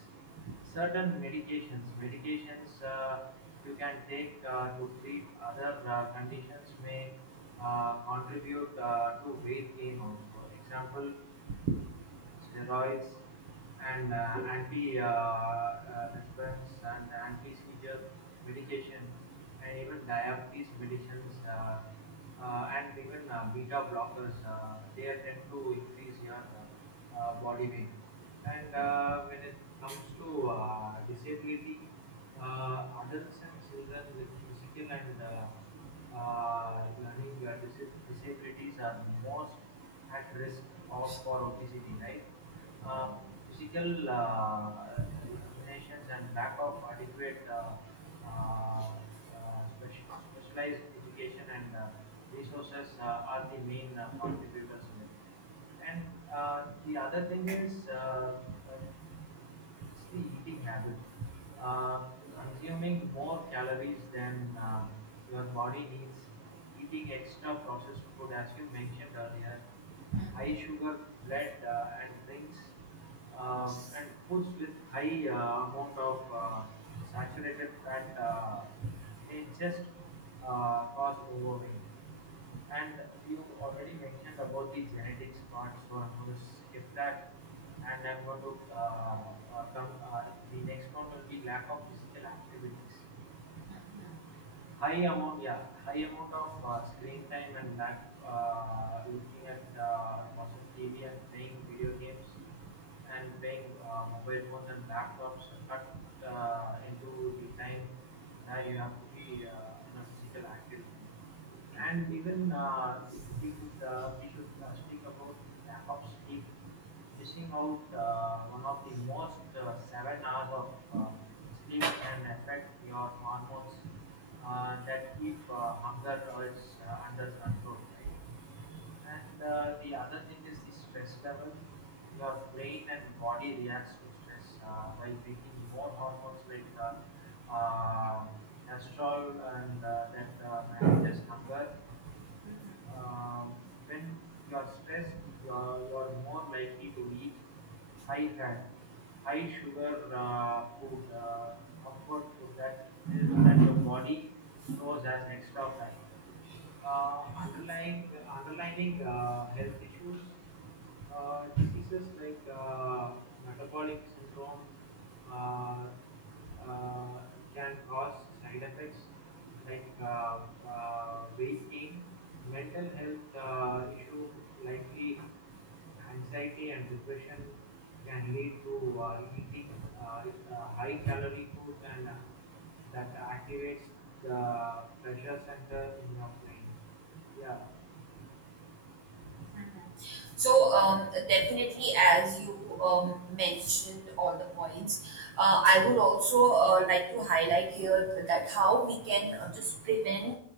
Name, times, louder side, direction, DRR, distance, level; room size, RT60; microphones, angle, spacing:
voice 1, 0.7-3.2 3.6-7.1 7.6-11.1 12.5-13.0 13.8-18.0 18.4-19.2 19.6-21.8 22.4-26.7 27.1-27.8 28.4-29.5 29.8-31.8 32.4-34.3 34.7-35.5 36.1-37.9 38.2-39.4 40.1-40.6 40.9-42.2 42.8-43.1 43.5-47.7 48.2-49.0 49.3-49.9 50.5-50.8 51.2-51.9 52.3-55.1 55.8-56.0 56.3-58.4 58.7-58.8 60.1-60.9 61.6-62.0 62.4-64.9 65.3-66.1 66.7-69.6 70.3-71.0 71.2-72.6 73.3-76.6 77.1-78.6 79.3-79.8 80.4-81.8 82.7-86.4 86.7-87.2 87.8-91.8 92.1-92.7 94.8-97.9 98.2-102.1 103.1-105.3 105.7-105.8 106.2-107.9 108.5-110.0 110.3-110.8 111.7-115.3 115.7-116.0 116.3-116.4 117.2-119.3 119.5-120.7 120.9-121.1 121.7-123.6 124.4-126.5 126.8-127.8 129.0-131.5 132.1-133.8 134.3-136.9 137.5-138.3 138.7-141.7 142.9-143.6 143.9-144.1 144.5-145.0 145.4-147.3 148.1-148.6 149.2-151.6 151.8-152.7 153.1-154.2 154.8-155.9 156.8-159.7 160.0-160.2 161.1-163.2 163.4-164.6 165.3-165.9 166.6-167.2 167.5-168.1 168.4-168.9 169.7-172.0 172.4-174.3 174.6-175.2 176.0-177.5 178.1-179.7 180.0-182.2 182.9-183.8 184.2-186.6 187.4-187.6, right 2 dB, 30° right, -2 dB, 3.5 m, -38 dB
voice 2, 153.1-153.8 161.6-161.7 190.0-192.4 192.8-194.9 195.2-199.4 199.9-200.3, right 4 dB, 60° right, 0 dB, 1.8 m, -26 dB
29.0 x 10.0 x 3.2 m, 0.71 s
omnidirectional pair, 4.2 m